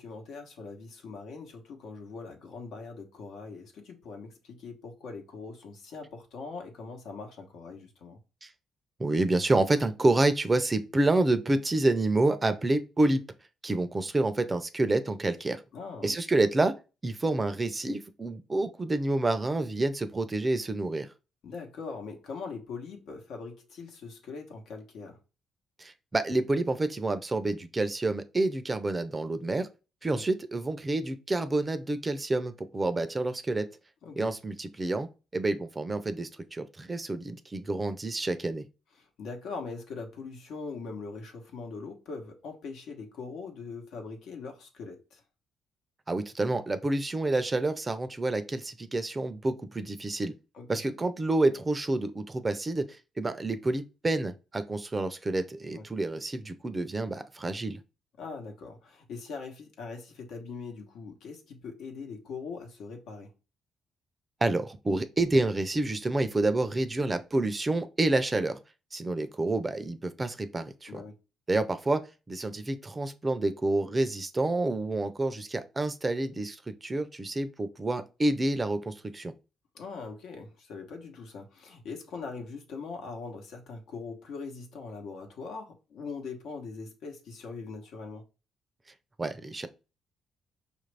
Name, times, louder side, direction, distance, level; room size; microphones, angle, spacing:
voice 1, 0.0-8.2 15.7-16.2 21.4-25.2 30.1-30.2 34.0-34.3 39.0-45.2 50.5-50.7 55.7-55.8 58.2-63.3 70.9-71.2 79.7-88.2, left 4 dB, 80° left, 1.0 m, -41 dB
voice 2, 9.0-13.2 13.6-15.6 16.0-16.7 17.0-21.1 25.8-29.7 30.0-33.6 34.2-35.1 35.3-38.6 46.1-50.3 50.7-52.9 53.2-57.8 64.4-68.6 68.9-71.0 71.5-72.0 72.3-79.3 89.2-89.7, right 2 dB, 25° right, 0.5 m, -28 dB
5.0 x 2.5 x 3.3 m
cardioid pair, 90°, 0 cm